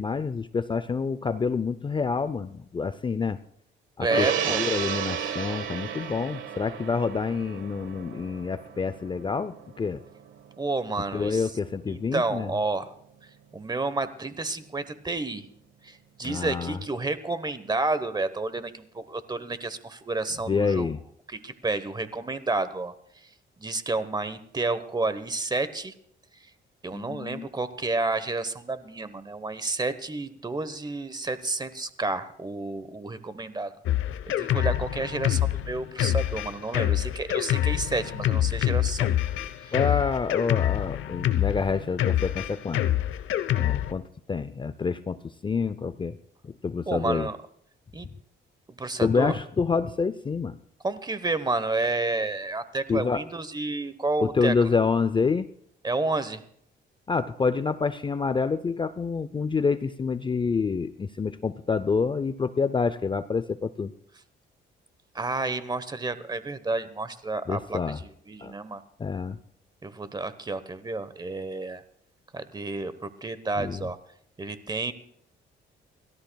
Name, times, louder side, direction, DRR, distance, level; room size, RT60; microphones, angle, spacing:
voice 1, 0.0-3.4 4.0-10.0 11.1-12.5 16.2-16.8 20.5-21.0 26.9-27.5 39.7-42.8 43.5-46.2 46.4-47.3 49.0-50.6 52.9-53.2 54.2-55.5 57.1-63.9 67.5-68.0 68.4-68.5 69.0-69.4 73.6-73.9, left 5 dB, 25° left, 13 dB, 0.5 m, -27 dB
voice 2, 4.0-4.6 10.6-11.5 11.8-12.9 13.5-15.5 15.8-20.9 21.3-22.9 23.6-25.9 26.8-33.7 34.4-39.1 39.6-39.7 46.9-47.4 47.9-48.1 48.8-49.3 50.8-54.5 55.8-56.4 65.1-67.8 68.3-68.8 69.8-71.8 72.3-74.0 74.4-74.9, right 3 dB, 20° right, 13 dB, 1.1 m, -30 dB
Gong, 4.1-10.7 11.0-11.2, right 8 dB, 75° right, 1.4 m, -33 dB
Drum kit, 33.9-43.9, left 12 dB, 80° left, 0.8 m, -26 dB
29.5 x 13.0 x 2.3 m, 0.69 s
cardioid pair, 90°, 20 cm